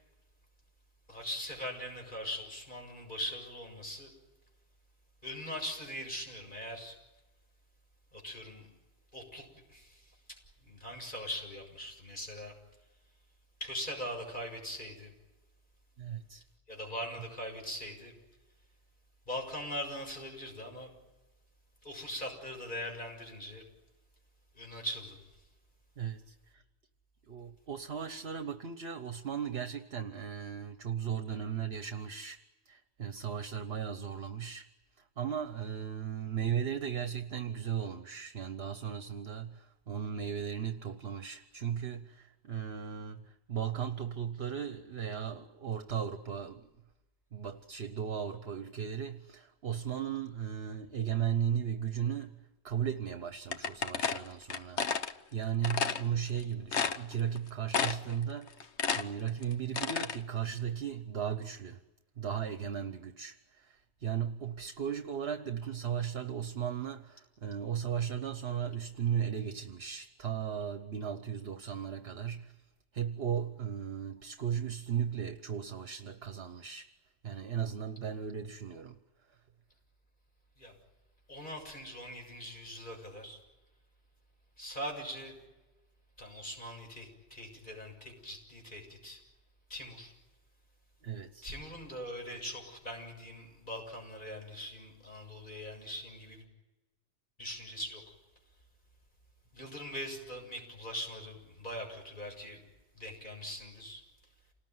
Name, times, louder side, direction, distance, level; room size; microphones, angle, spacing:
voice 1, 1.1-4.1 5.2-7.0 8.1-8.7 9.1-12.5 13.6-15.1 16.7-18.1 19.3-20.9 21.8-23.6 24.5-25.2 80.6-80.7 81.3-83.4 84.6-85.4 86.2-89.2 89.7-90.1 91.4-96.4 97.4-98.0 99.5-102.6 102.9-104.0, equal, 45° left, 7.3 m, -41 dB
voice 2, 16.0-16.4 26.0-26.6 27.3-32.4 32.7-34.7 35.0-46.7 47.3-52.4 52.6-61.8 62.2-72.6 72.9-76.9 77.2-79.0 91.0-91.5, right 8 dB, 65° right, 1.3 m, -36 dB
sound 1, 53.5-55.1 55.6-56.0 56.4-56.5 56.7-57.4 57.7-58.1 58.5-60.2, left 6 dB, 80° left, 1.4 m, -31 dB
28.0 x 19.5 x 9.5 m
omnidirectional pair, 1.1 m